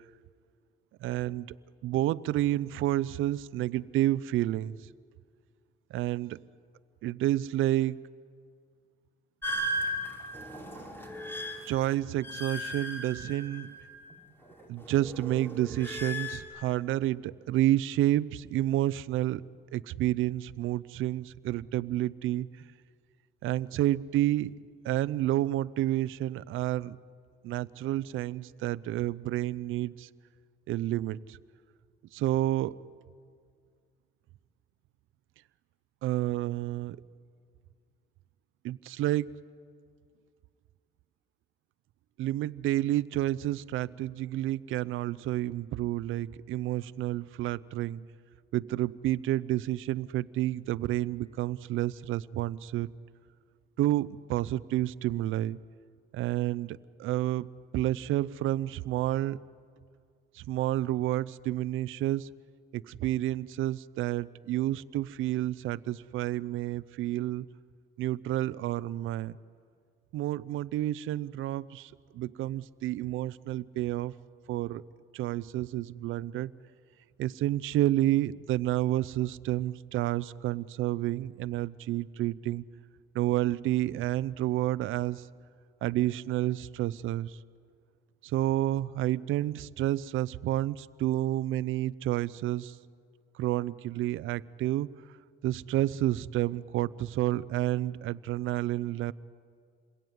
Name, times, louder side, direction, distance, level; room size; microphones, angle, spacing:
voice 1, 1.0-1.6 1.8-4.8 5.9-6.4 7.0-8.0 11.7-13.8 14.7-19.4 19.7-22.7 23.4-24.6 24.8-27.0 27.4-30.1 30.7-31.4 32.1-32.7 36.0-37.0 38.6-39.4 42.2-48.1 48.5-52.9 53.8-55.6 56.1-59.4 60.3-62.3 62.7-67.5 68.0-69.4 70.1-74.1 74.5-74.8 75.1-76.5 77.2-82.6 83.1-85.3 85.8-87.4 88.2-92.8 93.3-95.0 95.4-99.1, right 14 dB, 85° right, 0.7 m, -30 dB
sound 1, 9.4-14.1 14.5-16.4, equal, 10° left, 5.2 m, -36 dB
28.5 x 22.0 x 9.5 m
cardioid pair, 90°, 20 cm